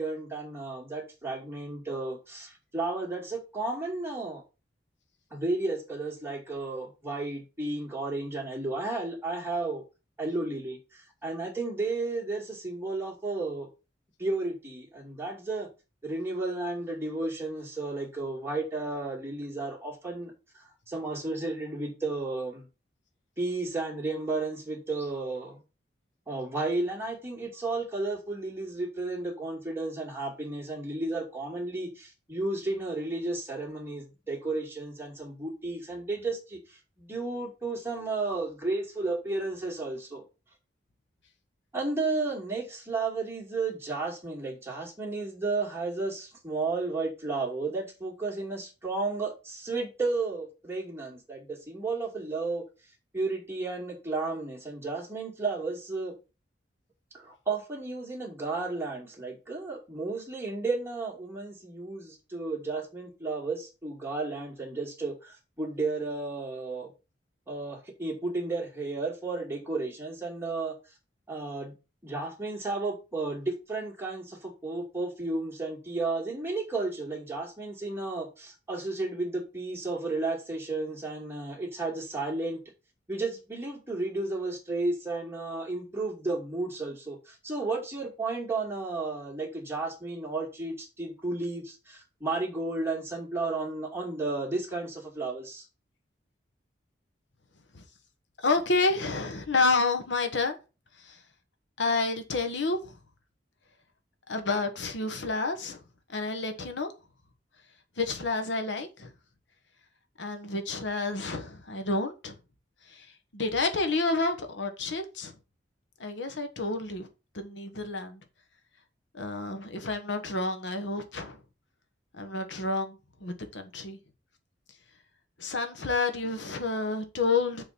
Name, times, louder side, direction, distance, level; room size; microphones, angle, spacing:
voice 1, 0.0-4.4 5.3-9.8 10.2-13.7 14.2-15.7 16.0-22.6 23.4-25.6 26.3-40.2 41.7-52.6 53.1-56.1 57.1-66.9 67.5-70.7 71.3-71.7 72.0-82.6 83.1-95.6, right 3 dB, 15° right, 2.4 m, -33 dB
voice 2, 98.4-100.6 101.0-101.2 101.8-103.0 104.3-105.8 106.1-106.9 108.0-109.1 110.2-112.4 112.8-115.3 116.0-117.1 117.3-118.2 119.1-121.4 122.1-124.0 125.4-127.6, left 3 dB, 85° left, 1.2 m, -29 dB
6.9 x 4.0 x 5.8 m
head